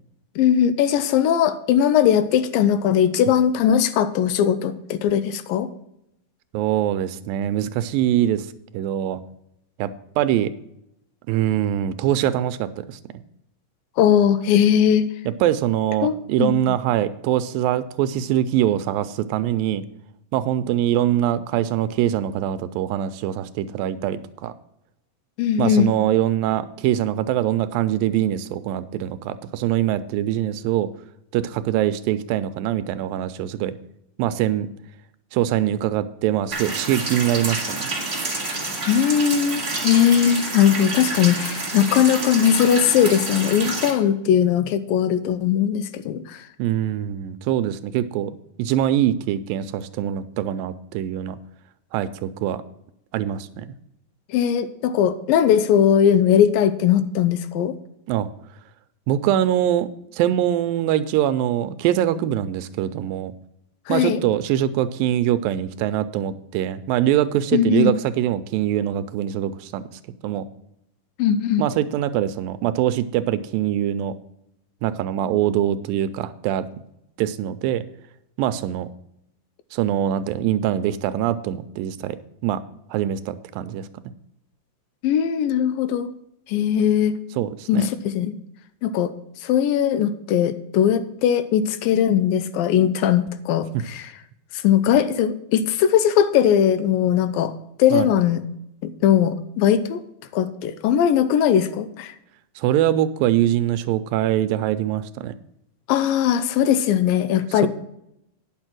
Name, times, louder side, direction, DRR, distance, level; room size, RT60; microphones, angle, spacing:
voice 1, 0.4-5.7 14.0-15.1 16.0-16.6 25.4-25.9 38.9-46.4 54.3-57.7 63.9-64.2 67.5-67.9 71.2-71.7 85.0-86.1 86.5-87.1 87.7-88.3 88.8-89.1 89.4-94.1 94.5-97.5 97.8-98.4 98.8-100.0 100.3-102.1 105.9-107.7, left 9 dB, 80° left, 12 dB, 2.3 m, -19 dB
voice 2, 6.5-8.5 8.7-9.2 9.8-9.9 10.2-10.5 11.3-13.0 15.4-19.8 20.3-24.5 25.6-30.9 31.3-33.7 34.2-34.7 35.3-37.6 46.6-51.4 51.9-52.6 53.1-53.7 58.1-58.3 59.1-59.9 60.1-63.3 63.9-69.8 70.2-70.5 71.6-74.1 74.8-76.7 77.2-77.8 78.4-78.9 79.7-82.2 82.4-82.6 82.9-83.9 87.4-87.9 97.9-98.1 102.6-105.3, right 11 dB, 80° right, 12 dB, 2.2 m, -23 dB
sound 1, 36.5-43.9, right 3 dB, 20° right, 2.1 m, -28 dB
9.9 x 6.4 x 6.0 m, 0.78 s
omnidirectional pair, 4.2 m